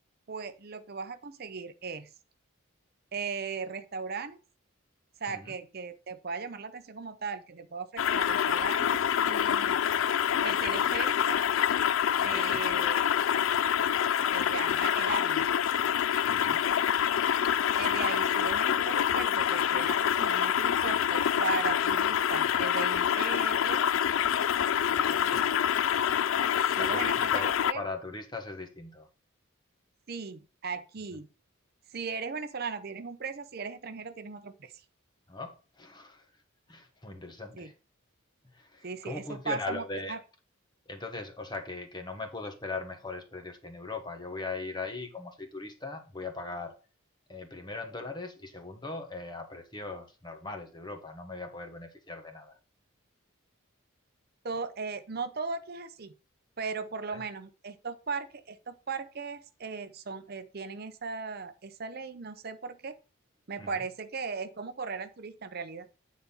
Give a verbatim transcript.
pues lo que vas a conseguir es eh, restaurantes, o sea, Ujú. que, que te pueda llamar la atención como tal, que te pueda ofrecer los restaurantes, el, el teleférico, eh, que ya no está quedando. Ujú. Eh, de ahí subes en otro aeropuerto que tiene aproximadamente un costo para turistas de veinte dólares. Subes en Perdón, ese para, teleférico. para turistas es distinto. Sí, Ujú. aquí. Si eres venezolano tienes un precio, si eres extranjero tienes otro precio. ¿No? Muy interesante. Sí, sí, sí, ¿Cómo eso funciona pasa. lo mu- de...? ah, Entonces, o sea, que, que no me puedo esperar mejores precios que en Europa. Yo voy a ir ahí, como soy turista, voy a pagar eh, primero en dólares y segundo eh, a precios normales de Europa. No me voy a poder beneficiar de nada. todo- eh, no todo aquí es así, pero por lo ¿Vale? menos estos parques, estos parques eh, son, eh, tienen esa, esa ley, no sé por qué. Me Ujú. parece que es como correr al turista en realidad.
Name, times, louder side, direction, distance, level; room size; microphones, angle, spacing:
voice 1, 0.3-2.1 3.1-4.4 5.2-9.8 10.4-11.4 12.2-13.0 14.3-15.5 17.8-24.0 26.6-27.8 30.1-31.3 31.9-34.8 37.6-37.7 38.8-40.2 54.4-56.1 56.6-62.9 63.5-65.9, right 5 dB, 45° right, 0.6 m, -37 dB
sound 1, 8.0-27.7, left 9 dB, 65° left, 0.3 m, -26 dB
voice 2, 12.2-12.6 16.3-16.6 24.9-25.5 26.8-29.1 35.3-36.3 36.7-37.7 38.5-40.1 40.9-46.8 47.3-52.6 57.1-57.2 63.6-63.7, left 3 dB, 20° left, 1.2 m, -40 dB
9.2 x 4.1 x 5.5 m
head